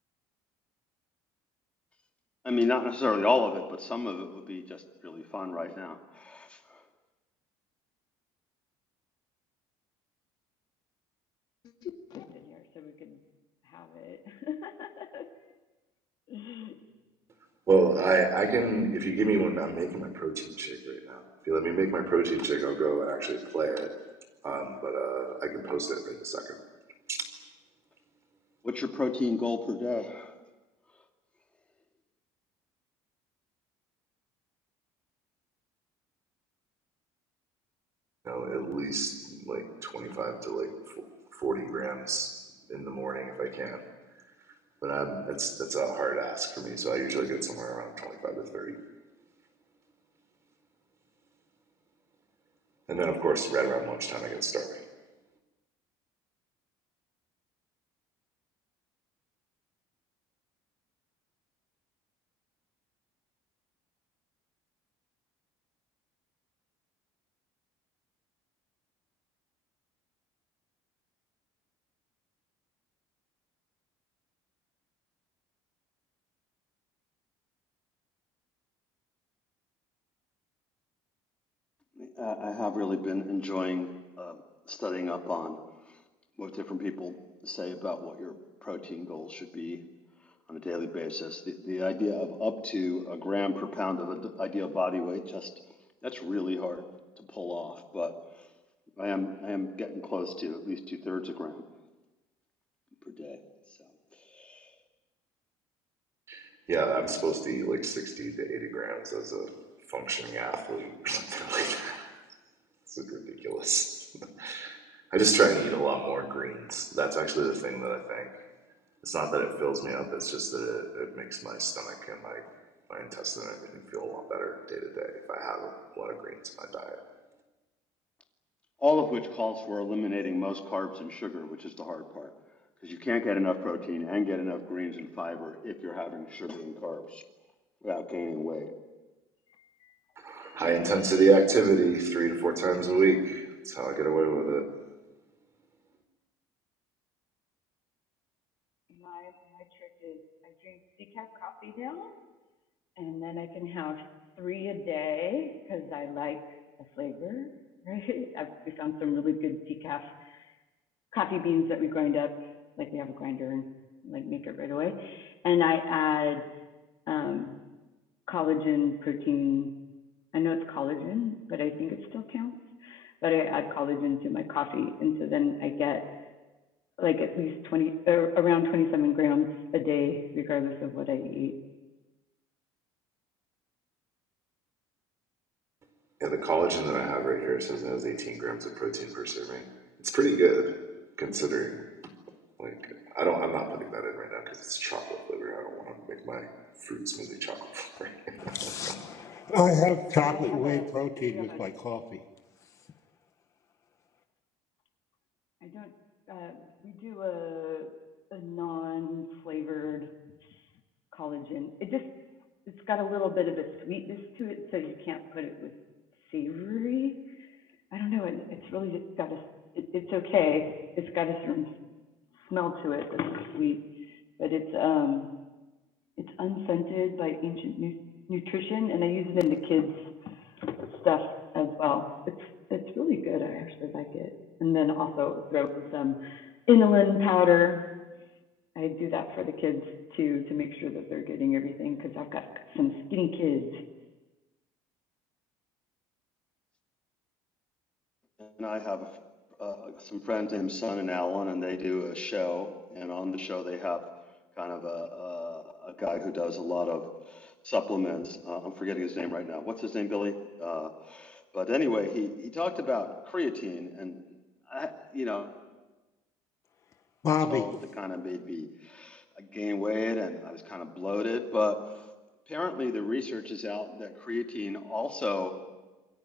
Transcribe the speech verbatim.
I mean, not necessarily all of it, but some of it would be just really fun right now. In here so we can have it. Well, I, I can, if you give me one, I'm making my protein shake right now. If you let me make my protein shake, I'll go and actually play it. Um, but uh, I can post it right in a second. What's your protein goal per day? You know, at least like twenty-five to like forty grams in the morning if I can. But I'm, that's that's a hard ask for me, so I usually get somewhere around twenty-five to thirty. And then, of course, right around lunchtime, I get starving. Uh, I have really been enjoying uh, studying up on what different people say about what your protein goals should be on a daily basis. The, the idea of up to a gram per pound of an ideal body weight, just that's really hard to pull off. But I am I am getting close to at least two thirds a gram per day. So yeah, I'm supposed to eat like sixty to eighty grams as a functioning athlete or something like that. It's ridiculous. I just try and eat a lot more greens. That's actually the thing that I think. It's not that it fills me up, it's just that it, it makes my stomach and my, my intestine and everything feel a lot better day to day if I have a lot of greens in my diet. All of which calls for eliminating most carbs and sugar, which is the hard part. Because you can't get enough protein and get enough greens and fiber if you're having sugar and carbs without gaining weight. High intensity activity, three to four times a week. That's how I get away with it. My my trick is I drink decaf coffee now, and then I can have three a day because I like the flavor. Right? I've, we found some really good decaf coffee beans that we grind up, like we have a grinder and like make it right away. And I add um, collagen protein. I know it's collagen, but I think it still counts. But I add collagen to my coffee, and so then I get like at least twenty, or around twenty-seven grams a day, regardless of what I eat. Yeah, the collagen that I have right here says it has eighteen grams of protein per serving. It's pretty good, considering. Like, I don't, I'm not putting that in right now because it's chocolate flavored. I don't want to make my fruit smoothie chocolate flavored. I have chocolate whey protein with my coffee. I don't, uh, we do a, a non-flavored collagen. It just, it's got a little bit of a sweetness to it, so you can't put it with savory. I don't know, it, it's really just got a, it, it's okay. It's got a certain smell to it that's sweet, but it's, um, it's unscented by Ancient Nu- Nutrition, and I use it in the kids' stuff as well. It's it's really good. I actually like it. And then also throw some inulin powder. I do that for the kids too to make sure that they're getting everything because I've got some skinny kids. And I have uh, some friends named Son and Alan, and they do a show. And on the show, they have kind of a a, a guy who does a lot of supplements. Uh, I'm forgetting his name right now. What's his name, Billy? Uh, but anyway, he, he talked about creatine, and I, you know, Bobby. It kind of made me gain weight, and I was kind of bloated. But apparently, the research is out that creatine also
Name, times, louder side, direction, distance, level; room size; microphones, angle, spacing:
voice 1, 2.4-6.8 28.6-30.4 82.0-85.6 86.4-87.2 87.4-88.4 88.6-89.8 90.5-95.5 96.0-96.8 97.2-98.1 99.0-101.6 103.1-103.4 104.3-104.7 128.8-132.3 132.8-137.2 137.8-138.7 248.4-249.1 249.6-254.0 254.6-264.2 264.7-265.5 267.5-267.7 268.0-272.0 272.5-275.5, left 3 dB, 10° left, 2.7 m, -32 dB
voice 2, 11.8-13.2 13.7-15.3 16.3-16.7 140.5-140.6 149.0-149.6 150.0-150.2 150.6-150.8 151.1-152.1 153.0-154.0 154.4-156.4 157.0-157.5 157.8-158.5 158.8-160.1 161.1-162.3 162.8-163.6 164.0-166.4 167.1-167.5 168.3-169.7 170.3-172.6 172.8-176.0 177.0-179.5 179.7-181.5 200.2-200.4 200.6-200.8 201.3-201.6 205.6-205.9 206.3-206.6 206.8-207.9 208.3-210.1 211.1-212.0 212.9-215.7 216.3-217.2 217.9-219.4 219.7-221.7 222.5-223.8 224.4-225.3 226.2-227.9 228.3-229.9 230.3-231.3 231.5-234.3 234.6-237.8 238.8-239.8 240.1-243.8, left 9 dB, 50° left, 2.3 m, -29 dB
voice 3, 17.7-23.9 24.4-26.5 27.1-27.2 38.2-41.0 41.3-42.3 42.7-43.8 44.8-48.7 52.9-54.8 106.3-109.5 109.9-112.1 112.9-113.9 114.4-114.8 115.1-118.3 119.0-122.4 122.9-125.7 126.0-127.0 140.2-144.7 186.2-189.6 190.0-190.7 191.2-191.8 192.6-192.7 193.1-196.5 196.8-198.7, right 4 dB, 30° right, 4.6 m, -29 dB
voice 4, 198.4-202.2 267.2-267.7, left 7 dB, 30° left, 1.7 m, -27 dB
28.5 x 22.5 x 9.2 m
cardioid pair, 160°, 10 cm